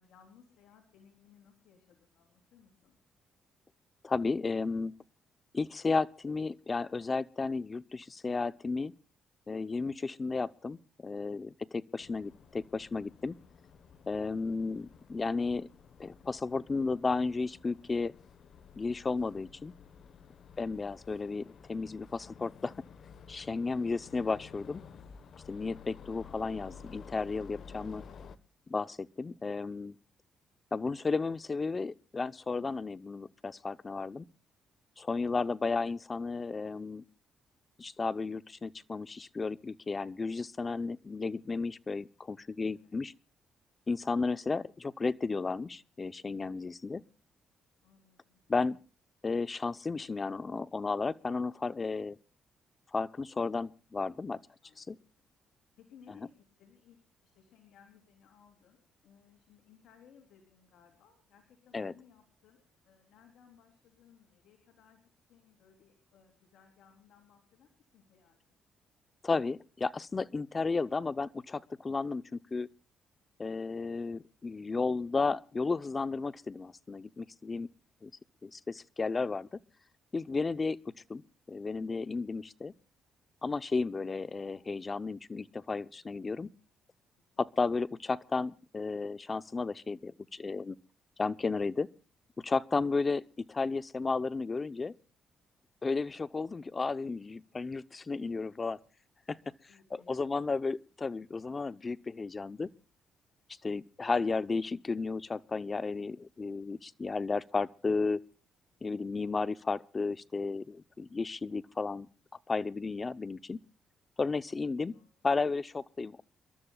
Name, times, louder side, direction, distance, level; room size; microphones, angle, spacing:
voice 1, 0.0-3.0 11.5-11.7 32.6-32.7 42.7-43.0 47.8-48.4 54.6-55.0 55.8-65.0 65.3-68.6 80.3-80.5 87.3-87.4 99.7-100.5 114.9-115.2, left 7 dB, 75° left, 3.6 m, -62 dB
voice 2, 4.0-4.9 5.5-8.9 9.5-13.4 14.1-15.7 16.0-18.1 18.8-19.7 20.6-22.7 23.3-24.8 25.5-28.0 28.7-30.0 30.7-34.3 35.0-37.0 37.8-43.1 43.9-47.0 48.5-48.8 49.2-52.2 52.9-54.4 54.8-55.0 61.7-61.9 69.2-72.7 73.4-77.7 78.0-78.1 78.4-79.6 80.1-80.8 81.1-81.2 81.5-82.7 83.4-86.5 87.4-90.8 91.2-91.9 92.4-93.2 93.5-94.9 95.8-98.8 99.3-99.4 100.1-102.7 103.6-108.2 108.8-112.1 112.5-113.6 114.2-115.0 115.2-116.2, left 4 dB, 30° left, 0.7 m, -33 dB
sound 1, 12.0-28.4, left 6 dB, 60° left, 1.1 m, -53 dB
29.5 x 13.0 x 2.3 m
cardioid pair, 90°, 0 cm